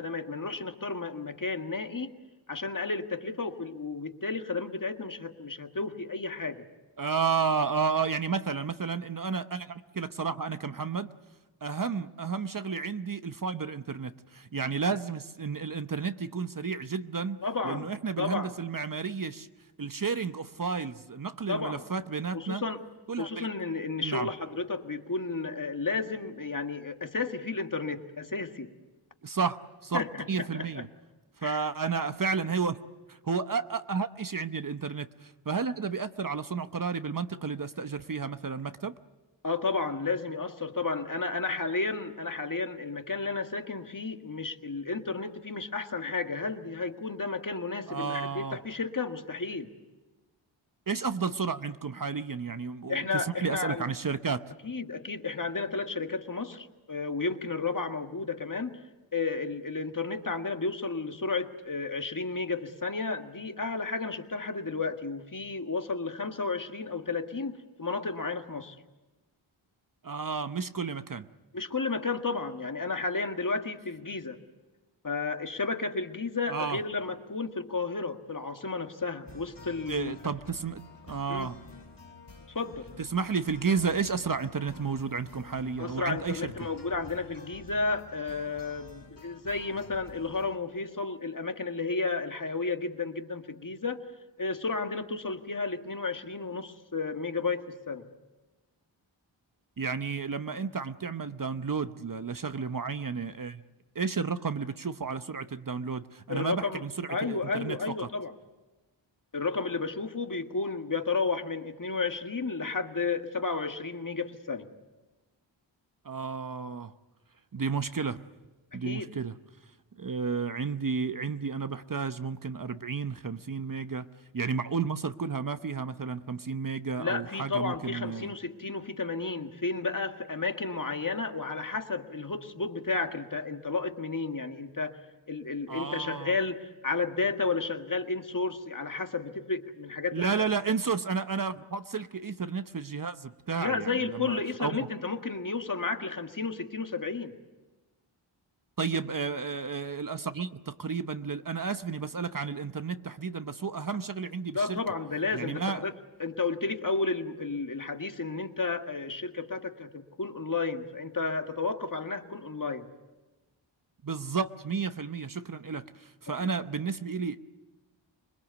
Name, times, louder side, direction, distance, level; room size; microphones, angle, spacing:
voice 1, 0.0-2.1 2.5-6.6 17.4-17.9 18.2-18.5 21.5-21.8 22.3-22.9 23.2-28.7 29.9-30.8 31.4-31.6 39.4-49.7 52.9-53.8 54.6-58.8 59.1-68.8 71.5-74.4 75.0-80.2 81.3-81.5 82.5-82.9 85.8-94.0 94.4-98.1 106.3-106.8 107.1-108.3 109.3-114.7 118.7-119.1 127.0-135.0 135.3-140.5 143.6-147.3 154.5-155.9 156.2-162.9, left 4 dB, 40° left, 1.7 m, -32 dB
voice 2, 7.0-11.1 11.6-17.4 17.6-19.5 19.8-22.6 23.1-23.5 24.0-24.3 29.2-30.0 30.3-30.9 31.4-32.8 33.1-39.0 47.9-48.6 50.9-54.5 70.0-71.3 76.5-76.8 79.9-81.6 83.0-86.5 99.8-103.6 103.9-108.1 116.0-116.9 117.5-118.2 118.7-119.3 120.0-124.1 124.3-128.3 135.7-136.3 140.1-144.8 148.8-154.8 155.3-155.9 164.0-167.4, right 5 dB, 45° right, 0.9 m, -32 dB
sound 1, 79.3-90.6, left 3 dB, 55° left, 3.1 m, -50 dB
26.0 x 21.0 x 8.2 m
cardioid pair, 50°, 48 cm